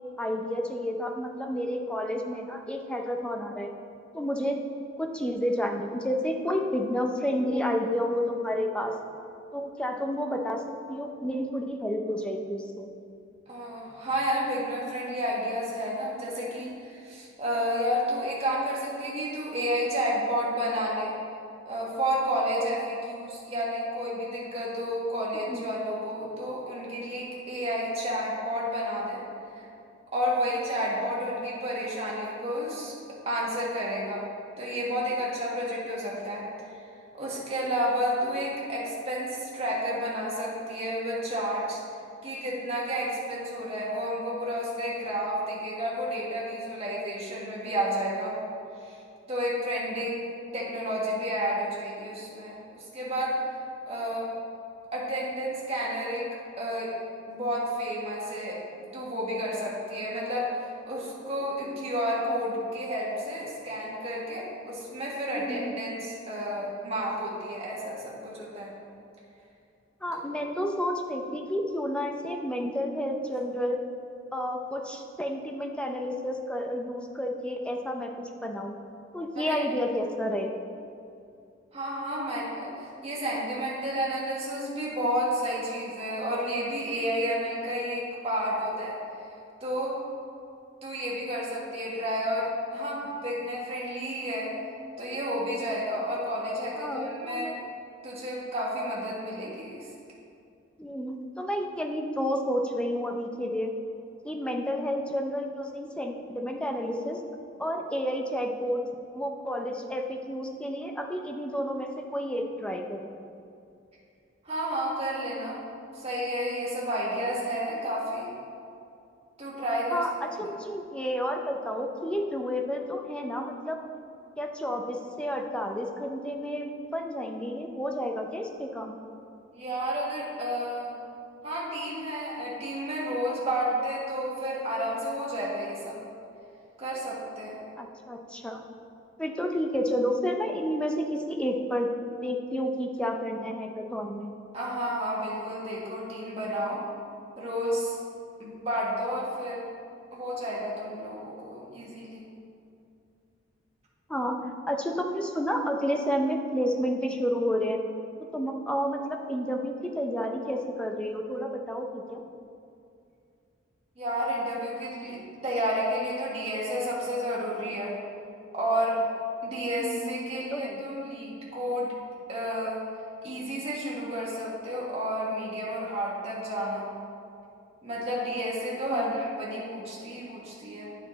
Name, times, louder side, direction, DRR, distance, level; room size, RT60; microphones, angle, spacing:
voice 1, 0.2-3.7 4.1-4.6 5.0-8.9 9.5-10.6 10.9-12.9 25.5-25.7 65.3-65.7 70.0-73.8 74.3-78.1 78.4-78.8 79.1-80.5 96.7-97.7 100.8-103.7 104.2-107.2 107.6-108.8 109.1-113.1 119.9-123.8 124.4-129.0 137.8-138.6 139.2-141.9 142.2-144.3 154.1-154.4 154.7-157.8 158.2-162.2 169.8-170.8 178.9-179.2, equal, 5° left, 2 dB, 0.5 m, -30 dB
voice 2, 13.5-21.1 21.6-29.2 29.5-29.6 30.1-32.9 33.2-34.2 34.6-36.4 36.7-36.8 37.1-41.8 42.2-48.3 48.8-49.0 49.3-50.2 50.5-53.3 53.9-54.3 54.9-56.2 56.6-56.9 57.3-58.6 58.9-68.7 79.4-79.6 81.7-88.9 89.6-89.9 90.8-94.5 95.0-97.5 98.0-99.9 114.4-115.6 115.9-118.3 119.4-120.0 120.4-120.5 129.5-131.0 131.4-136.0 136.8-137.6 144.5-146.8 147.4-148.0 148.4-149.6 150.1-152.2 164.0-165.2 165.4-167.9 168.5-169.0 169.4-171.9 172.3-172.8 173.2-176.8 177.8-180.9, equal, 35° right, -6 dB, 1.6 m, -31 dB
9.4 x 4.8 x 4.0 m, 2.5 s
head